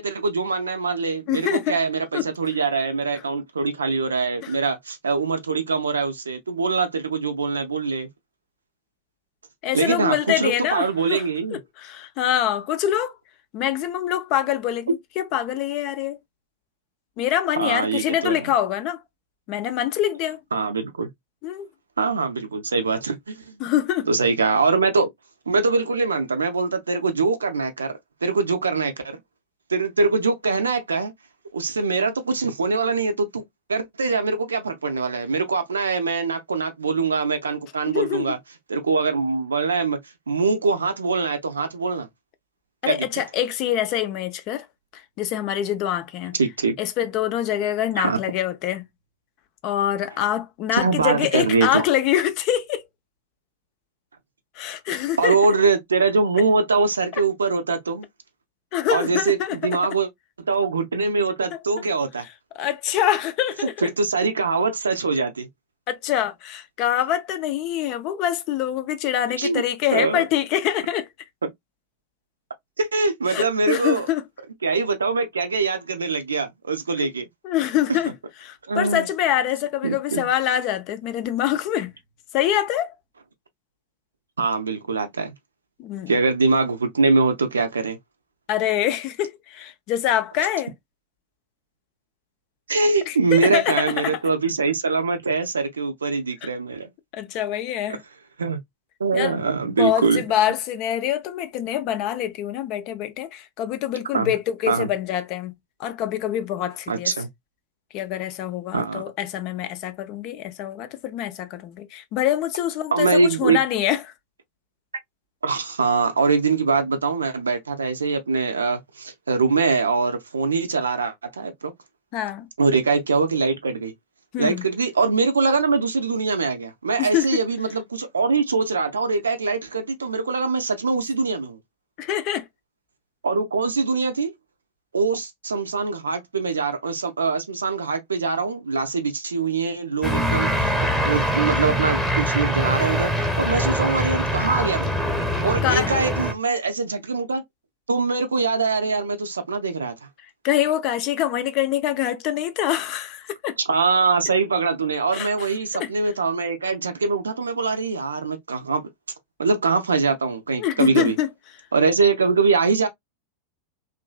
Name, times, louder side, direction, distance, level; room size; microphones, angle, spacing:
voice 1, 0.0-8.1 9.7-11.6 17.6-18.5 20.5-21.1 22.0-23.6 24.1-25.1 25.5-29.2 29.7-31.1 31.5-33.4 33.7-38.4 38.7-40.0 40.3-42.1 42.8-43.2 46.4-46.7 48.0-48.2 50.7-51.8 55.2-58.1 58.9-60.1 60.5-62.3 63.8-65.5 69.4-69.6 69.9-70.2 71.4-71.5 72.8-74.1 74.6-77.2 78.7-79.1 79.8-80.3 84.4-85.3 86.1-88.0 92.7-96.9 98.4-98.6 99.0-100.2 104.1-104.3 104.7-104.9 106.9-107.3 108.7-109.0 112.9-113.6 115.4-121.7 122.6-123.9 124.4-131.6 133.2-134.3 134.9-140.5 141.0-143.1 143.4-144.9 145.4-147.4 147.9-149.9 153.7-158.8 159.4-161.1 161.7-162.9, right 4 dB, 75° right, 0.5 m, -23 dB
voice 2, 1.3-1.8 2.1-2.3 4.4-4.5 9.6-11.2 11.5-13.2 13.5-16.2 17.2-19.0 19.5-20.4 21.4-21.7 23.6-24.1 37.9-38.3 42.8-44.7 44.9-46.3 46.8-48.8 49.6-52.8 54.6-55.4 58.7-59.6 61.5-61.6 62.6-63.9 65.9-71.1 73.3-74.2 77.0-77.1 77.4-78.1 78.4-81.9 82.3-82.9 85.8-86.1 88.5-90.7 93.0-94.2 96.4-96.5 97.1-98.0 99.1-99.4 99.8-105.5 105.8-107.1 107.9-114.0 122.1-122.5 124.3-124.6 127.0-127.4 132.0-132.4 145.6-145.9 150.4-153.6 155.1-155.5 155.7-155.9 160.6-161.3, left 11 dB, 40° left, 0.5 m, -25 dB
sound 1, 140.0-146.3, equal, ahead, 1.0 m, -23 dB
3.0 x 2.5 x 2.3 m
figure-of-eight pair, 90°, 0 cm